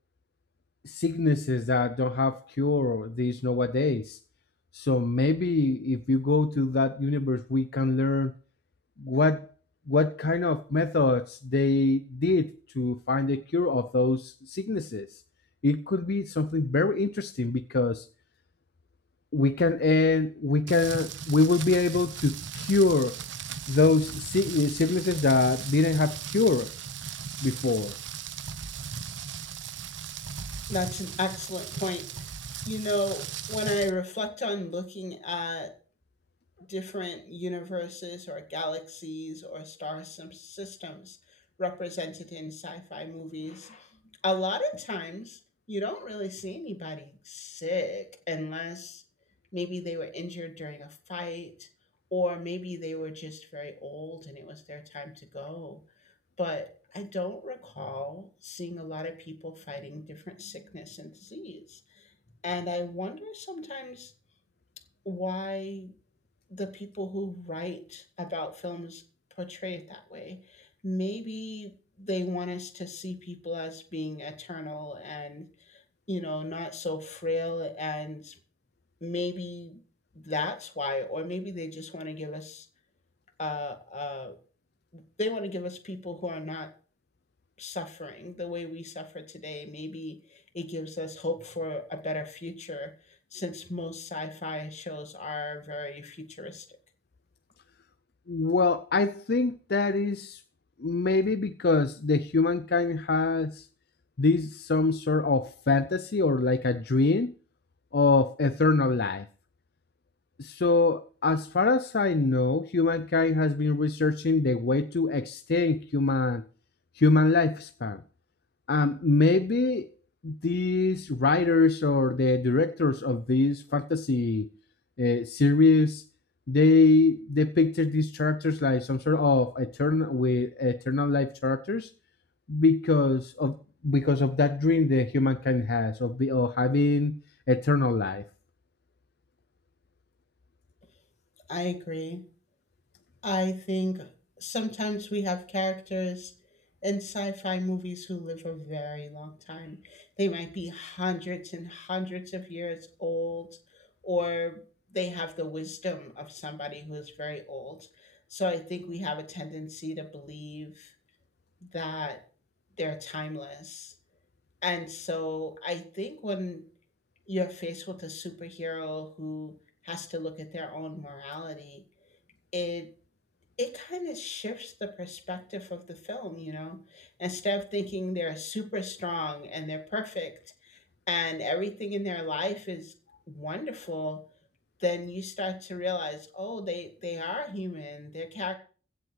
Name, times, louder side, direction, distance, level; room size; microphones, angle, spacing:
voice 1, 0.8-4.2 4.7-8.3 9.0-9.5 9.9-12.5 12.7-15.2 15.6-18.1 19.3-23.2 23.7-26.7 27.4-27.9 98.3-100.4 100.8-103.6 104.2-107.3 107.9-109.3 110.4-116.4 116.9-118.0 118.7-119.9 120.2-124.5 125.0-126.0 126.5-131.9 132.5-133.6 133.8-137.2 137.5-138.2, left 3 dB, 55° left, 0.6 m, -24 dB
Rain, 20.7-33.9, right 7 dB, 70° right, 0.9 m, -38 dB
voice 2, 30.7-32.3 32.7-35.7 36.7-41.2 41.6-43.9 44.2-45.4 45.7-49.0 49.5-51.5 52.1-55.8 56.4-62.1 62.4-64.1 65.1-65.9 66.5-69.0 69.4-71.7 72.0-75.8 76.1-78.3 79.0-79.8 80.2-82.7 83.4-84.4 84.9-86.7 87.6-92.9 93.3-96.7 141.5-142.2 143.2-144.1 144.4-146.3 146.8-153.5 153.7-154.6 154.9-160.9 161.7-162.2 162.8-163.9 164.6-166.6 167.3-169.6 169.8-171.8 172.5-172.9 173.6-180.3 180.6-180.8 181.1-182.9 183.3-184.2 184.8-188.6, left 2 dB, 35° left, 1.9 m, -34 dB
16.0 x 7.8 x 6.4 m
head